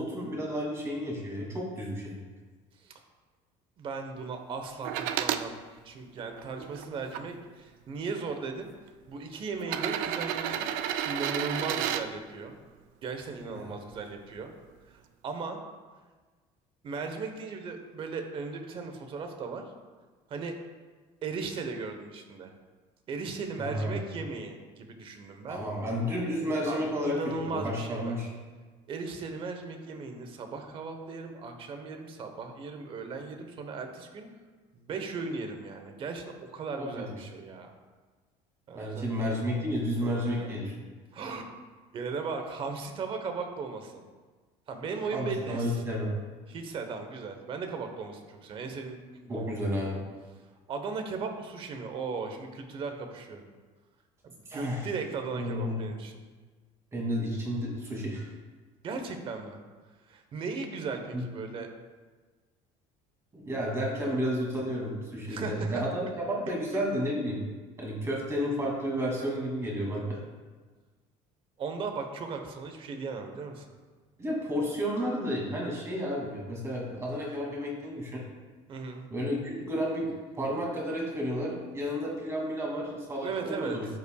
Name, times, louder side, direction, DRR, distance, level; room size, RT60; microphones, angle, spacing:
voice 1, 0.0-2.2 13.5-13.7 23.6-24.0 25.5-28.3 36.8-37.0 38.7-40.7 45.1-46.2 49.3-50.0 54.5-54.8 55.3-55.8 56.9-58.3 61.1-61.2 63.3-67.4 67.8-70.2 74.2-78.2 79.1-83.9, equal, 20° right, -3 dB, 2.5 m, -31 dB
voice 2, 3.8-5.6 5.8-8.7 9.1-10.7 11.0-12.5 13.0-14.5 14.9-15.6 16.8-19.6 20.3-20.5 21.2-22.5 23.1-25.7 26.6-28.1 28.9-34.3 34.7-37.7 38.7-39.1 40.0-40.5 41.1-41.5 41.9-44.0 44.7-45.8 46.5-49.7 50.7-53.4 54.2-56.1 58.8-59.6 60.1-61.7 64.0-64.2 65.3-65.8 66.7-66.8 71.6-73.7 78.7-79.0 83.2-83.8, right 4 dB, 40° right, 5 dB, 1.0 m, -37 dB
sound 1, 4.8-5.5 6.2-7.2 8.2-8.3 9.6-12.1 13.9-14.0, right 10 dB, 80° right, 0.4 m, -31 dB
13.0 x 5.6 x 2.3 m, 1.4 s
cardioid pair, 140°, 14 cm